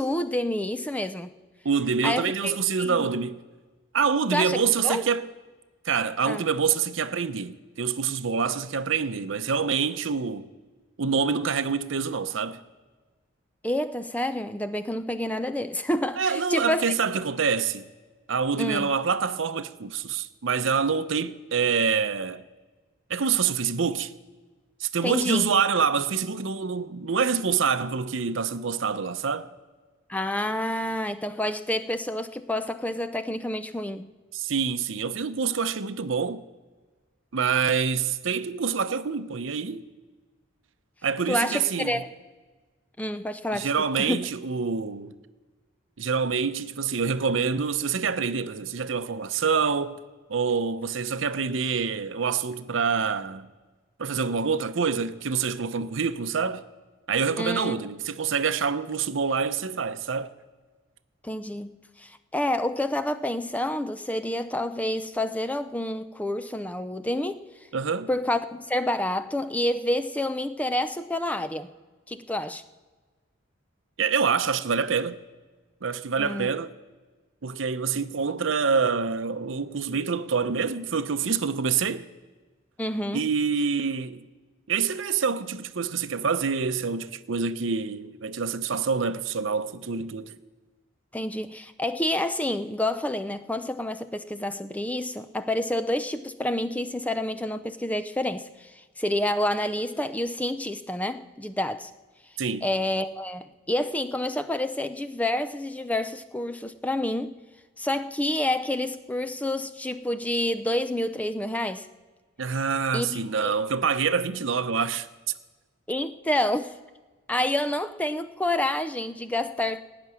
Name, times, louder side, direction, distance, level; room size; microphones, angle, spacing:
voice 1, 0.0-1.3 2.0-3.1 4.3-5.0 6.2-6.5 13.6-16.9 18.6-18.9 25.0-25.6 30.1-34.1 41.3-42.1 43.0-43.7 44.0-44.2 57.4-57.8 61.2-67.4 68.1-71.7 72.1-72.6 76.2-76.5 82.8-83.2 91.1-98.7 99.0-101.9 102.6-107.3 107.8-111.9 112.9-113.5 115.9-116.7 117.3-119.8, left 1 dB, 10° left, 0.5 m, -28 dB
voice 2, 1.6-3.4 3.9-5.3 5.9-10.5 11.0-12.6 16.2-17.9 18.3-22.4 23.1-24.1 24.8-29.5 34.3-36.4 37.3-39.8 41.0-42.0 43.5-45.1 46.0-50.0 50.3-53.5 54.0-56.6 57.1-60.3 67.7-68.1 74.0-75.2 75.8-76.7 77.4-82.1 83.1-84.2 84.7-90.3 102.4-102.7 112.4-115.1, right 5 dB, 75° right, 0.7 m, -26 dB
17.5 x 6.0 x 9.6 m
head